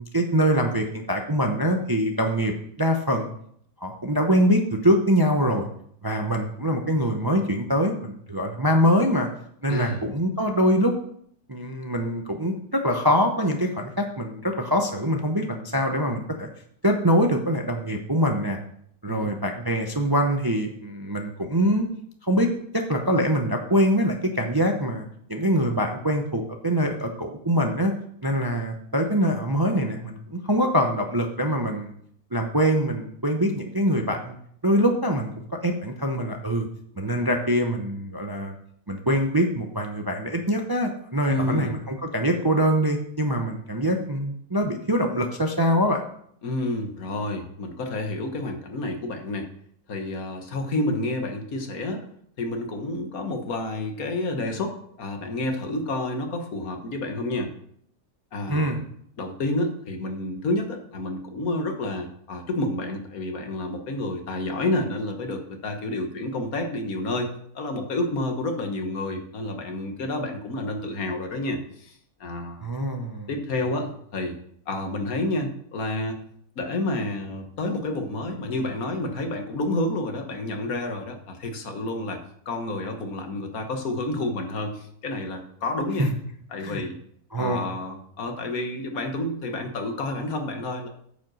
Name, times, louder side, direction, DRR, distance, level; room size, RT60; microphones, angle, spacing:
voice 1, 0.0-2.5 2.8-3.3 3.8-5.7 6.0-9.3 9.6-10.9 11.5-16.5 16.8-18.6 19.0-21.9 22.2-22.5 22.7-27.9 28.2-31.9 32.3-34.4 34.6-36.7 37.0-38.6 38.9-46.0 58.5-58.8 72.6-73.3 86.0-86.1 86.6-86.8 87.3-87.7, equal, 20° right, 4 dB, 0.6 m, -24 dB
voice 2, 9.7-10.0 19.1-19.3 41.3-41.7 46.4-49.5 49.9-52.1 52.4-57.5 58.3-58.8 59.2-72.6 73.3-74.4 74.7-76.2 76.6-86.1 86.5-87.0 87.4-90.9, left 2 dB, 70° left, 5 dB, 1.7 m, -29 dB
9.0 x 5.3 x 6.2 m, 0.67 s
omnidirectional pair, 1.6 m